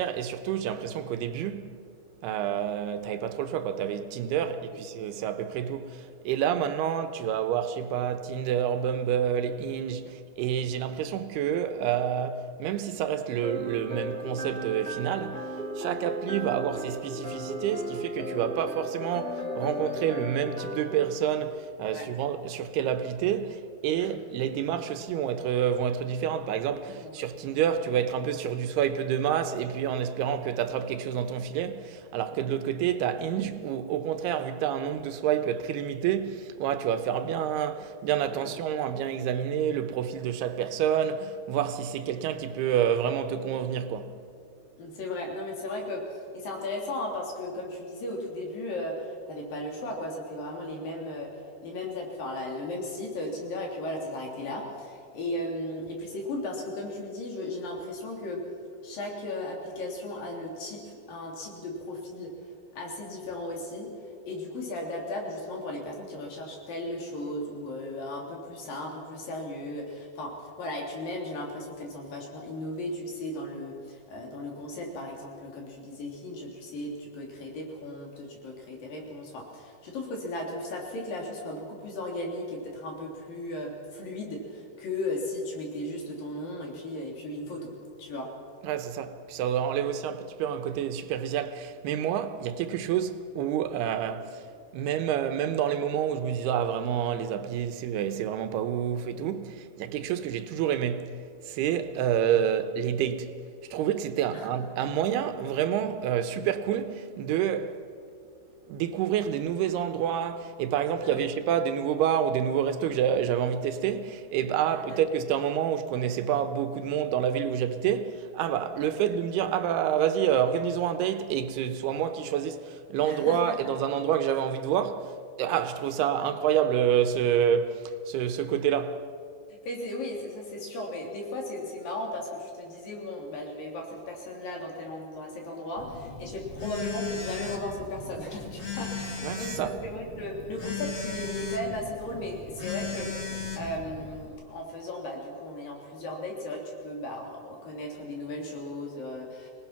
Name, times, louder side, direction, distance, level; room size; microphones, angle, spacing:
voice 1, 0.0-1.8 2.2-44.1 88.6-94.5 94.7-101.2 101.4-103.3 103.7-107.9 108.7-129.0 139.2-139.8, right 9 dB, 90° right, 3.0 m, -28 dB
sound 1, 13.4-21.0, equal, ahead, 2.7 m, -35 dB
voice 2, 44.8-51.3 51.6-58.5 58.8-62.3 62.8-87.7 88.0-88.3 104.3-104.5 111.0-111.3 114.7-115.0 123.0-123.5 129.6-149.5, left 1 dB, 60° left, 4.8 m, -36 dB
Telephone, 135.8-144.3, left 5 dB, 85° left, 0.6 m, -37 dB
25.5 x 18.5 x 5.9 m
omnidirectional pair, 4.5 m